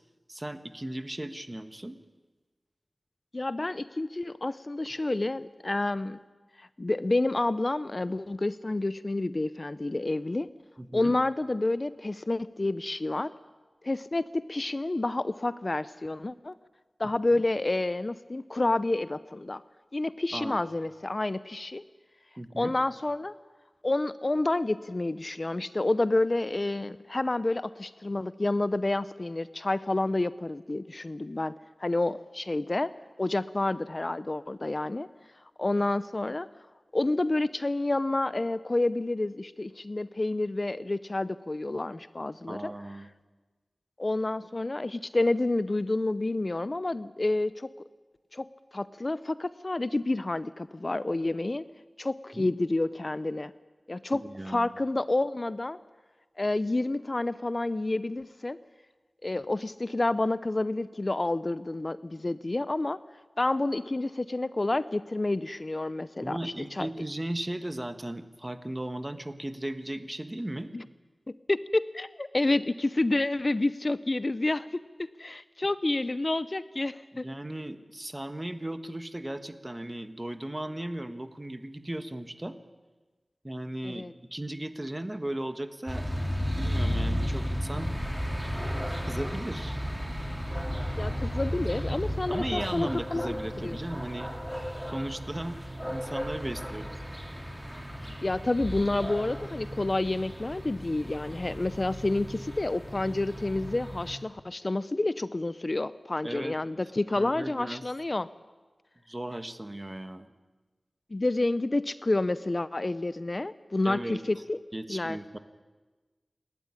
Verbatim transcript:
Sen ikinci bir şey düşünüyor musun? Ya ben ikinci aslında şöyle, em, be- benim ablam e, Bulgaristan göçmeni bir beyefendiyle evli. Hı hı. Onlarda da böyle pesmet diye bir şey var. Pesmet de pişinin daha ufak versiyonu. Daha böyle e, nasıl diyeyim kurabiye ebatında. Yine pişi Aa. malzemesi aynı pişi. Hı hı. Ondan sonra on, ondan getirmeyi düşünüyorum. İşte o da böyle e, hemen böyle atıştırmalık yanına da beyaz peynir, çay falan da yaparız diye düşündüm ben. Hani o şeyde ocak vardır herhalde orada yani. Ondan sonra onu da böyle çayın yanına e, koyabiliriz. İşte içinde peynir ve reçel de koyuyorlarmış bazıları. Aa. Ondan sonra hiç denedin mi, duydun mu bilmiyorum ama e, çok çok tatlı. Fakat sadece bir handikapı var o yemeğin. Çok yediriyor kendine. Ya Hadi çok ya. farkında olmadan e, yirmi tane falan yiyebilirsin. E, ofistekiler bana kızabilir kilo aldırdın ba- bize diye ama ben bunu ikinci seçenek olarak getirmeyi düşünüyorum mesela Ama işte ilk çay. getireceğin şey de zaten farkında olmadan çok yedirebilecek bir şey değil mi? Evet ikisi de ve biz çok yeriz yani. Çok yiyelim ne olacak ki? Yani sarmayı bir oturuşta gerçekten hani doyduğumu anlayamıyorum. Lokum gibi gidiyor sonuçta. Yani Evet. ikinci getireceğin de böyle olacaksa bilmiyorum yani birçok insan kızabilir. Ya kızabilir ama sen de Ama mesela iyi salata anlamda falan kızabilir tabii canım. getiriyorsun. Hani sonuçta insanları besliyoruz. Ya tabii bunlar bu arada hani kolay yemekler de değil yani. He, mesela seninkisi de o pancarı temizle haşla haşlaması bile çok uzun sürüyor pancarın Evet, yani dakikalarca pancar biraz haşlanıyor. zor haşlanıyor ya. Bir de rengi de çıkıyor mesela ellerine. Bunlar Evet, külfetliler. geçmiyor.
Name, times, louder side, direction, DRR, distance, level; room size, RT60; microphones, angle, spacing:
voice 1, 0.3-2.0 10.8-11.1 20.3-20.7 22.4-22.7 42.5-43.1 52.3-52.5 54.1-54.7 66.2-70.7 77.2-82.6 83.4-84.0 84.3-86.1 86.6-87.9 89.0-89.8 92.3-94.3 94.9-97.0 106.2-106.6 107.1-107.8 109.1-110.3 113.8-114.2 114.7-115.4, right 1 dB, 25° right, 9 dB, 1.4 m, -36 dB
voice 2, 3.3-6.2 6.6-10.5 10.9-13.3 13.8-16.5 17.0-19.6 19.9-21.8 22.6-23.3 23.8-31.5 31.8-32.9 33.2-35.1 35.6-36.5 36.9-42.6 44.0-47.7 48.3-48.5 48.7-51.7 52.0-53.5 53.9-55.8 56.4-58.6 59.2-63.0 63.4-66.9 70.7-70.8 71.3-77.3 83.8-84.1 90.9-93.8 98.0-108.3 111.1-114.6 114.9-115.2, left 2 dB, 40° left, 14 dB, 0.6 m, -29 dB
sound 1, 85.9-104.2, equal, 5° right, 3.9 m, -34 dB
28.0 x 12.0 x 9.9 m, 1.3 s
wide cardioid pair, 70°, 0 cm